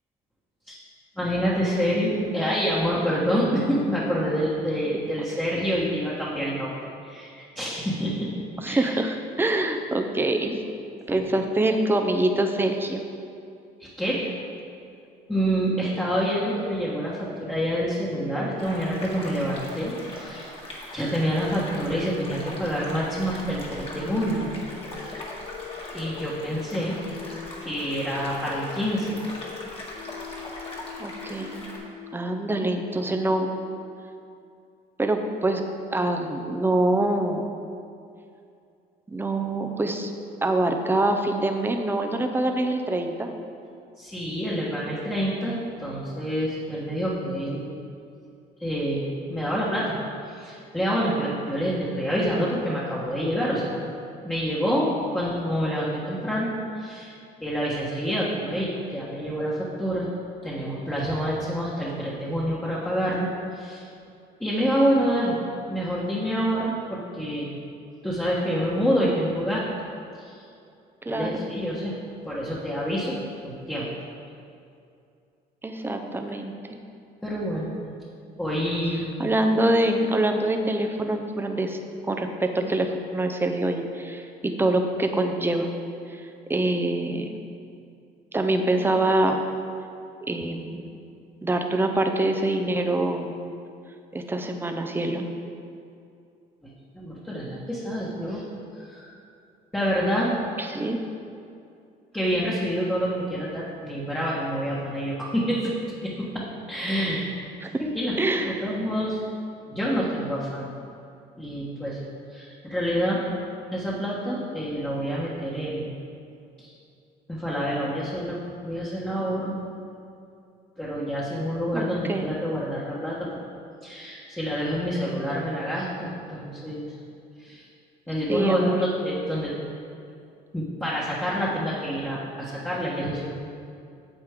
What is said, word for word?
Imagínate ser, ay, amor, perdón, me acordé del, de- del Sergio y le iba a cambiar el nombre. Ok, pensaste en tu amiguito Sergio. Es que mm, estaba viendo que me llegó la factura ya del celular, esta mañana antes que me levanté, ya tenía la factura y se tenía que pagar máximo hasta el tres de junio. Y yo pensé que era para el quince. Ok, ándale, entonces no, pero pues ah, no, no, pues abarca fin de mes, no, él no le pagan en el treinta. Sí, él le paga el treinta, entonces él me dijo que él eh, me daba la plata. Le digo, bueno, yo, yo le, te estoy avisando porque me acabó de llegar, o sea, me llegó cuando, como me levanté temprano, eh, le avisé enseguida, como, hey, ya me llegó la factura, tenemos plazo máximo hasta el tres de junio para pagarla. Y él me dijo, "Ah, bueno, dale, mejor dime ahora porque tú sabes que yo me mudo y tengo gasto". Yo le dije, Claro, sí, yo sé, por eso te aviso con tiempo. exactamente. Pero bueno, hoy, Hablando de, hablando de teléfono, bueno, de- con respecto al teléfono de Sergio y, y todo lo que conlleva, eh, también pensaba em, darte una parte de ese dinero esta semana, cielo. bueno, mi amor, tú eres la pesada, yo, la verdad, Sí. que bien recibido todo lo que me quieras dar, ni brava que me voy a poner yo con ese tema. Tranquila, de todos modos, yo no tengo afán. Y pues, en realidad, esa plata eh, la voy a meter en, en Falabella, voy a hacerla, voy a hacerla ahorro, pero ya sin un lugar donde Ok, tenga que guardar la plata, porque si la dejo en mi celular me la gasto, entonces necesito un sí, lugar amor. donde, donde para sacarla tenga que ir a, a sacarla y eso sí no.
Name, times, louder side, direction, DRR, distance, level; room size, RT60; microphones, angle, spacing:
voice 1, 1.2-6.8 7.0-8.3 8.7-8.9 11.1-11.2 13.8-14.2 15.3-20.5 20.9-24.5 24.9-25.2 25.9-26.9 27.6-29.2 44.0-47.7 48.6-50.0 50.3-53.8 54.2-57.1 57.4-60.1 60.4-63.9 64.4-65.4 65.7-67.5 68.0-69.6 70.1-70.4 71.1-71.9 72.2-73.2 73.4-73.9 77.2-77.7 78.4-79.1 96.9-98.4 98.7-99.1 99.7-100.3 102.1-105.7 106.0-107.3 107.8-108.2 108.5-109.2 109.7-110.7 111.4-112.0 112.3-113.2 113.7-115.9 116.6-116.7 117.3-118.4 118.6-119.6 120.8-123.4 123.8-126.9 127.4-127.6 128.1-129.5 130.5-133.3, equal, 5° left, -7 dB, 1.4 m, -27 dB
voice 2, 8.6-10.6 11.1-13.0 31.0-31.7 32.1-33.6 35.0-35.6 35.9-37.5 39.1-40.1 40.4-43.3 71.1-71.4 75.6-76.5 79.2-81.8 82.1-85.7 86.5-87.3 88.3-89.4 90.3-90.8 91.4-93.3 94.1-95.2 100.6-101.0 107.6-107.7 108.2-108.6 121.7-122.2 128.3-128.8 133.2-133.3, right 1 dB, 15° right, 5 dB, 0.7 m, -25 dB
sound 1, 18.6-31.8, left 1 dB, 35° left, 1.8 m, -40 dB
sound 2, 24.0-34.0, left 10 dB, 55° left, 0.7 m, -42 dB
9.0 x 7.3 x 3.7 m, 2.5 s
cardioid pair, 110°, 17 cm